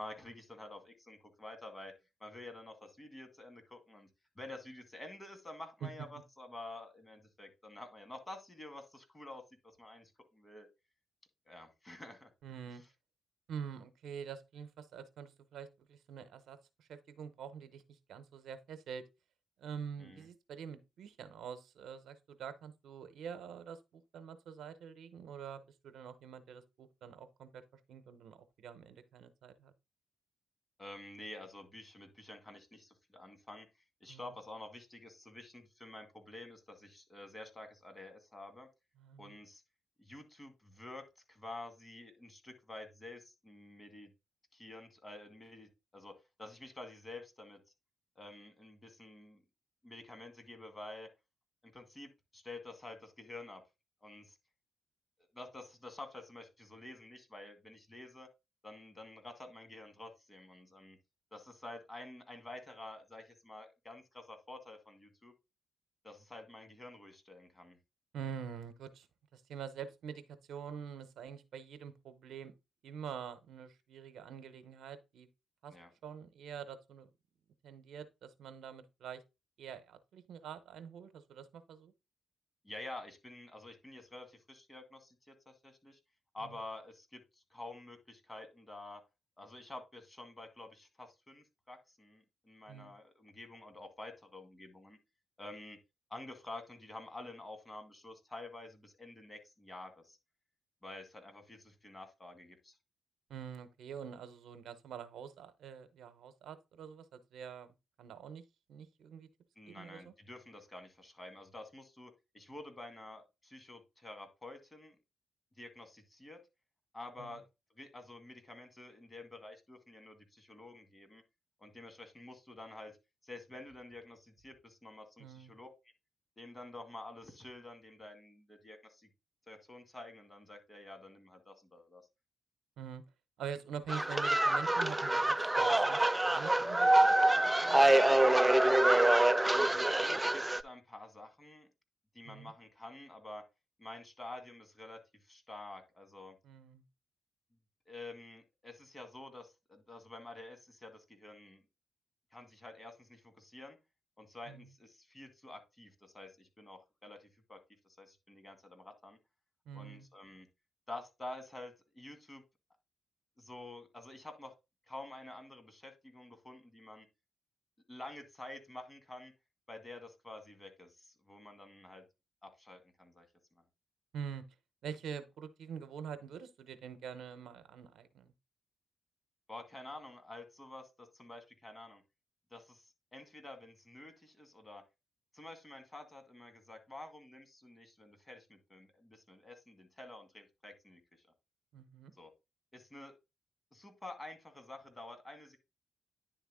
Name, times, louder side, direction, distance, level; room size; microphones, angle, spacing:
voice 1, 0.0-1.9 2.2-4.1 4.4-10.7 11.5-12.3 20.0-20.3 30.8-33.7 34.0-38.7 39.2-39.6 40.0-44.1 44.5-47.6 48.2-49.4 49.8-51.1 51.6-53.6 54.0-54.4 55.3-58.3 58.6-61.0 61.3-65.3 66.0-67.8 75.7-75.9 82.6-86.0 86.3-89.0 89.4-95.0 95.4-95.8 96.1-100.2 100.8-102.8 109.6-115.0 115.6-116.4 116.9-117.4 117.8-121.2 121.6-123.0 123.2-125.7 126.4-129.1 129.5-132.0 139.5-141.7 142.1-143.4 143.8-146.4 147.9-151.6 152.3-153.8 154.2-157.6 157.8-159.2 159.7-160.5 160.9-162.4 163.4-164.5 164.9-167.1 167.9-169.3 169.7-172.0 172.4-173.3 173.6-173.7 179.5-182.0 182.5-184.8 185.3-191.2 192.1-192.3 192.7-193.1 193.7-195.6, left 2 dB, 25° left, 2.0 m, -49 dB
voice 2, 12.4-12.8 13.5-17.8 18.1-19.1 19.6-27.6 27.9-29.7 34.1-34.3 39.0-39.4 68.1-69.1 69.3-70.2 70.5-72.5 72.8-75.3 75.6-75.7 76.0-77.1 77.6-79.2 79.6-81.9 86.4-86.6 92.7-92.9 103.3-108.4 108.7-109.3 109.7-110.1 117.2-117.4 125.2-125.5 132.8-133.0 133.4-136.9 137.4-138.0 142.2-142.5 146.4-146.8 154.5-154.7 159.7-160.1 174.1-174.4 174.8-178.3 191.7-192.1, right 7 dB, 80° right, 0.8 m, -46 dB
sound 1, 133.9-140.6, right 1 dB, 15° right, 0.4 m, -26 dB
10.0 x 3.5 x 3.6 m
cardioid pair, 70°, 0 cm